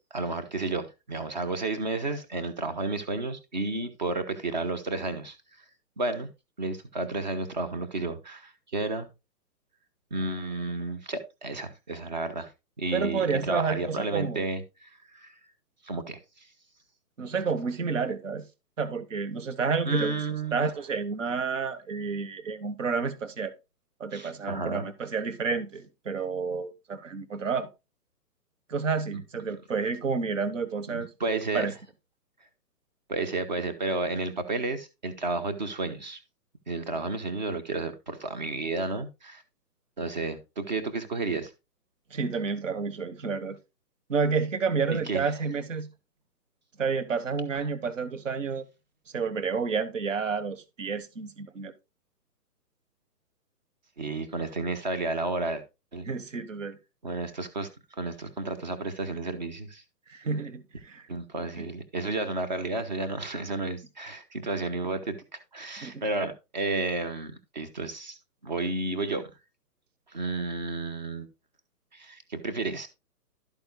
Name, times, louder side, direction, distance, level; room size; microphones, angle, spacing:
voice 1, 0.0-5.4 6.0-6.3 6.6-9.1 10.1-12.5 12.8-15.3 15.8-16.2 19.8-20.6 24.1-24.9 30.9-31.7 33.1-36.2 36.7-39.4 40.0-41.5 44.9-45.2 47.5-47.7 54.0-55.6 55.9-56.1 57.0-57.7 58.0-59.8 61.1-68.2 68.4-69.3 70.1-71.3 71.9-72.9, right 3 dB, 30° right, 1.1 m, -32 dB
voice 2, 12.9-14.4 17.2-18.5 18.8-20.2 20.5-23.5 24.0-27.7 28.7-31.1 31.5-31.7 42.1-43.6 44.1-45.9 46.8-48.6 49.1-51.7 56.1-56.8 60.1-61.1 61.6-61.7 65.8-66.0, right 5 dB, 50° right, 1.3 m, -30 dB
12.0 x 8.7 x 2.2 m
hypercardioid pair, 175°, 48 cm